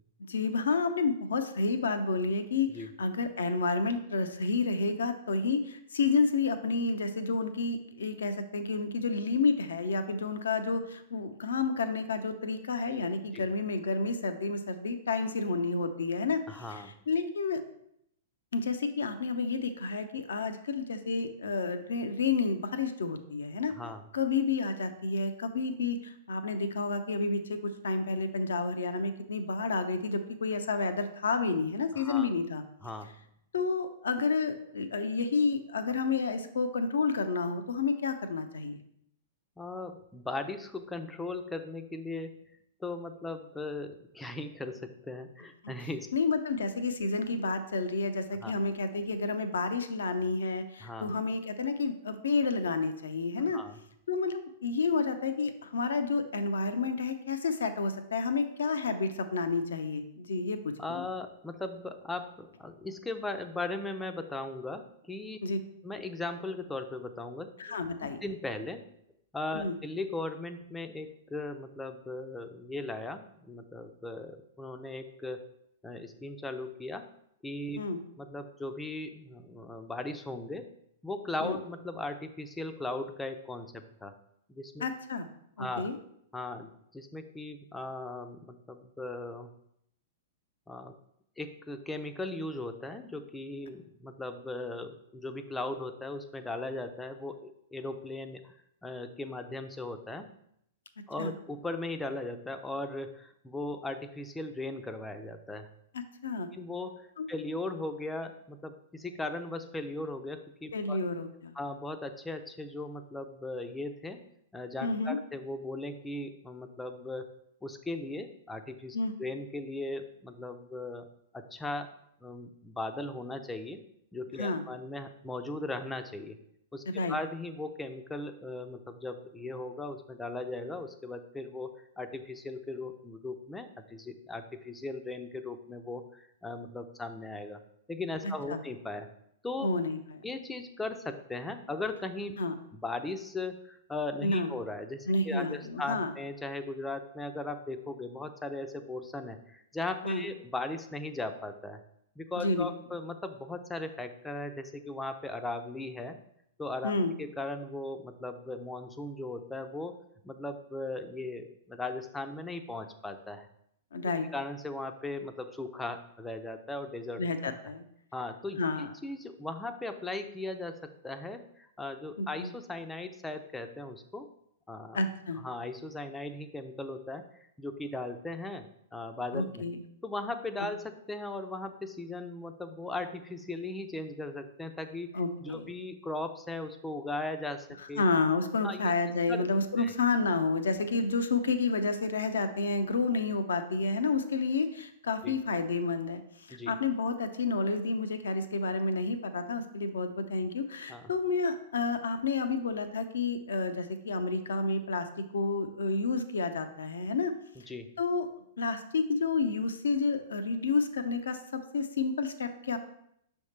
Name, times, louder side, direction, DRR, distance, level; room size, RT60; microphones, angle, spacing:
voice 1, 0.2-17.6 18.5-23.7 24.1-32.6 33.5-38.8 46.1-53.6 54.1-61.1 65.4-65.6 67.6-68.2 69.5-69.8 77.8-78.0 81.4-81.6 84.8-85.3 85.6-86.0 101.2-101.3 105.9-106.5 107.2-107.3 110.7-111.5 114.8-115.2 118.9-119.1 124.4-124.6 126.9-127.2 138.2-138.6 139.6-140.2 142.4-142.5 144.2-144.5 145.1-146.1 150.0-150.2 152.4-152.7 156.8-157.1 163.9-164.3 167.2-167.8 168.6-168.9 172.2-172.5 174.9-175.4 179.3-179.8 185.1-185.7 188.0-205.1 205.3-207.3 208.0-208.3 208.6-212.8, left 4 dB, 70° left, 10 dB, 0.6 m, -30 dB
voice 2, 16.5-17.0 23.7-24.0 31.9-32.3 32.8-33.1 39.6-42.3 42.8-46.1 48.4-48.5 50.8-51.1 53.5-53.8 60.8-65.4 65.8-68.9 69.3-75.5 75.8-77.1 77.4-77.8 78.2-80.7 81.0-84.2 84.5-84.9 85.6-85.9 86.3-89.5 90.7-91.0 91.4-98.5 98.8-100.3 101.1-105.7 106.5-111.0 111.5-114.2 114.5-121.1 121.3-121.9 122.2-123.8 124.1-126.4 126.7-126.8 127.1-137.6 137.9-139.1 139.4-139.7 140.2-142.3 142.7-151.8 152.2-156.2 156.6-160.0 160.2-163.5 164.3-167.5 168.1-174.3 174.7-175.0 175.4-179.7 180.0-188.0 188.6-188.9 189.3-189.4 189.8-189.9 195.2-195.3 196.5-196.7 200.9-201.1 207.7-207.9, left 2 dB, 10° left, 7 dB, 0.6 m, -38 dB
6.2 x 3.5 x 4.3 m, 0.73 s
figure-of-eight pair, 105°, 0 cm